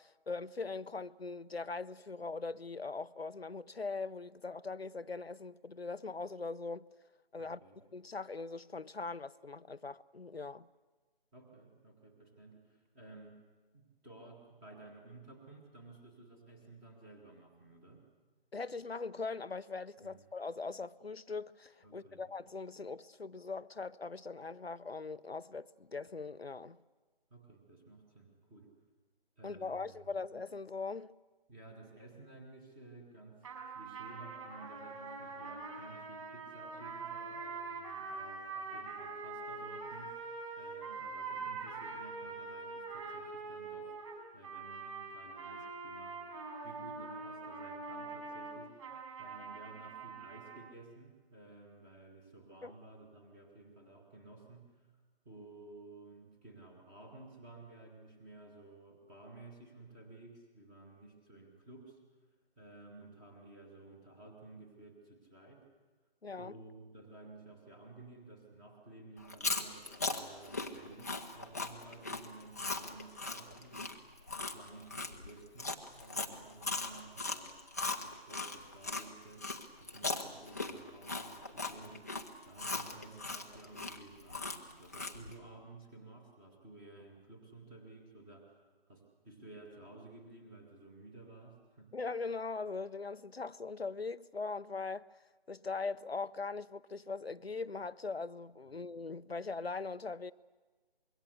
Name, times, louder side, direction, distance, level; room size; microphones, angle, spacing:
voice 1, 0.0-6.9 7.3-7.6 7.9-10.7 18.5-26.8 29.4-31.1 52.6-52.7 66.2-66.5 91.9-95.1 95.5-100.3, left 4 dB, 80° left, 0.8 m, -41 dB
voice 2, 7.4-7.8 11.3-13.4 13.7-18.1 20.0-20.2 21.8-22.3 27.3-28.7 29.4-30.2 31.5-46.3 46.6-48.8 49.2-54.9 55.2-62.0 62.6-65.7 66.4-77.7 78.0-82.1 82.4-91.9 98.6-98.9, right 2 dB, 5° right, 1.5 m, -54 dB
sound 1, 33.4-50.6, right 4 dB, 30° right, 5.9 m, -44 dB
Chewing mastication, 69.2-79.0 79.4-85.3, left 3 dB, 15° left, 0.7 m, -38 dB
25.0 x 22.0 x 8.1 m
figure-of-eight pair, 155°, 30 cm